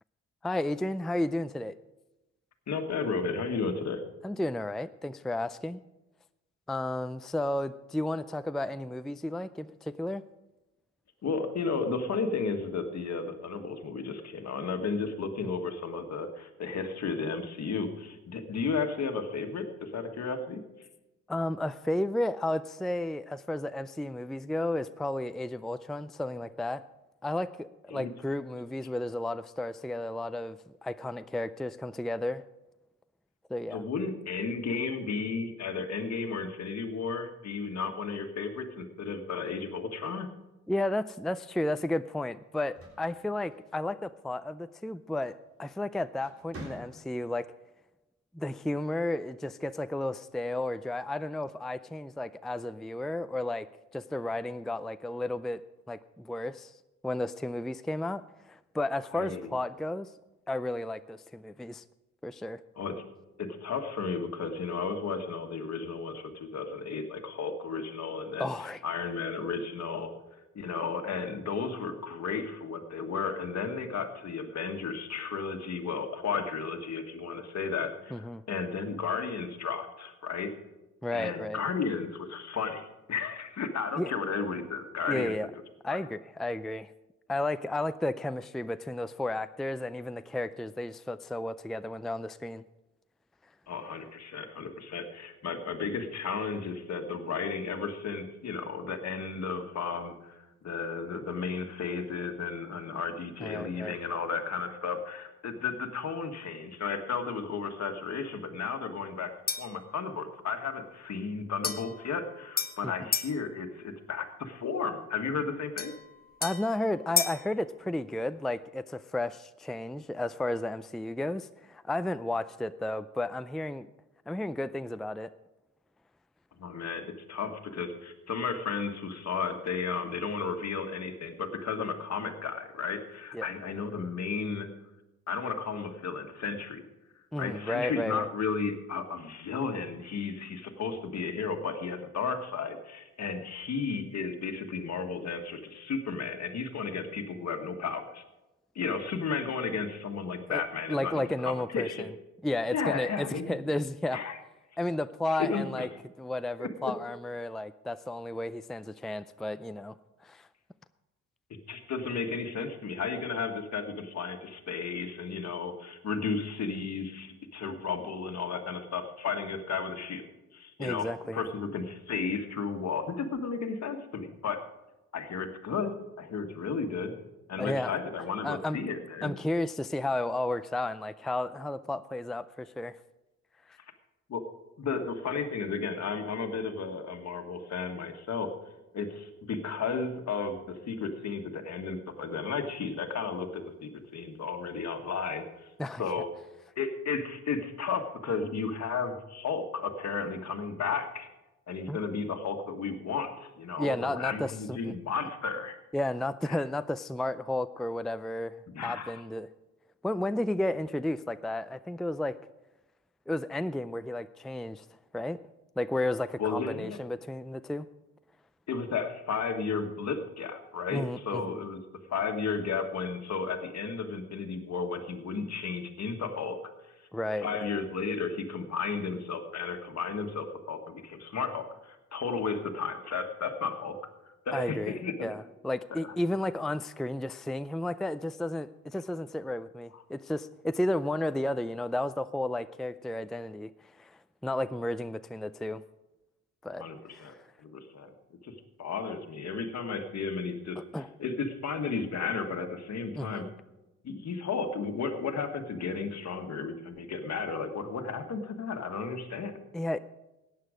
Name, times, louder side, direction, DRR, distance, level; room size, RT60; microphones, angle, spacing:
voice 1, 0.4-1.8 4.2-5.8 6.7-10.2 21.3-26.8 27.2-32.4 33.5-33.8 40.7-47.5 48.3-53.7 53.9-55.6 55.9-56.7 57.0-60.1 60.5-61.8 62.2-62.6 68.4-68.8 78.1-78.4 81.0-81.6 84.0-84.1 85.1-85.5 85.8-86.9 87.3-92.6 103.4-104.0 112.8-113.1 116.4-123.9 124.3-125.3 133.3-133.5 137.3-138.3 150.5-150.6 150.9-152.1 152.4-154.2 154.8-155.9 156.2-160.0 160.2-160.5 170.8-171.4 177.6-178.8 179.2-183.0 183.7-183.8 195.8-196.0 201.9-202.0 203.8-204.9 205.9-208.6 208.8-209.5 210.0-212.4 213.3-214.9 215.1-215.4 215.8-217.9 220.9-221.6 227.1-227.7 234.5-234.9 235.2-245.8 246.6-246.8 247.1-247.4 250.9-251.1 253.2-253.5 259.7-260.0, left 1 dB, ahead, 12 dB, 0.4 m, -33 dB
voice 2, 2.7-4.0 11.2-20.6 27.9-28.1 33.7-40.3 59.1-59.5 62.8-62.9 63.4-68.5 68.8-70.1 70.5-80.5 81.1-85.3 85.9-86.0 93.7-109.3 109.6-115.9 126.6-134.7 135.3-136.8 137.4-148.2 148.7-152.1 152.7-153.6 154.1-154.4 155.4-155.9 156.6-156.9 161.7-170.2 170.5-174.6 175.1-175.9 176.2-177.1 177.5-179.3 184.3-184.4 184.8-188.5 188.9-195.7 196.0-196.3 196.8-201.3 201.7-205.8 206.5-206.6 208.7-209.2 216.4-217.0 218.7-221.8 222.1-226.6 227.4-234.0 234.4-235.3 235.9-236.1 246.8-248.1 248.4-248.5 248.8-250.8 251.2-253.5 254.0-259.6, left 5 dB, 60° left, 6 dB, 1.5 m, -33 dB
sound 1, 42.5-44.1 45.5-45.8 46.2-47.4, right 1 dB, 50° right, 3.7 m, -47 dB
sound 2, 109.5-109.8 111.6-113.4 115.8-117.5, left 6 dB, 30° left, 1.0 m, -33 dB
14.5 x 9.5 x 5.0 m, 1.0 s
cardioid pair, 75°, 30 cm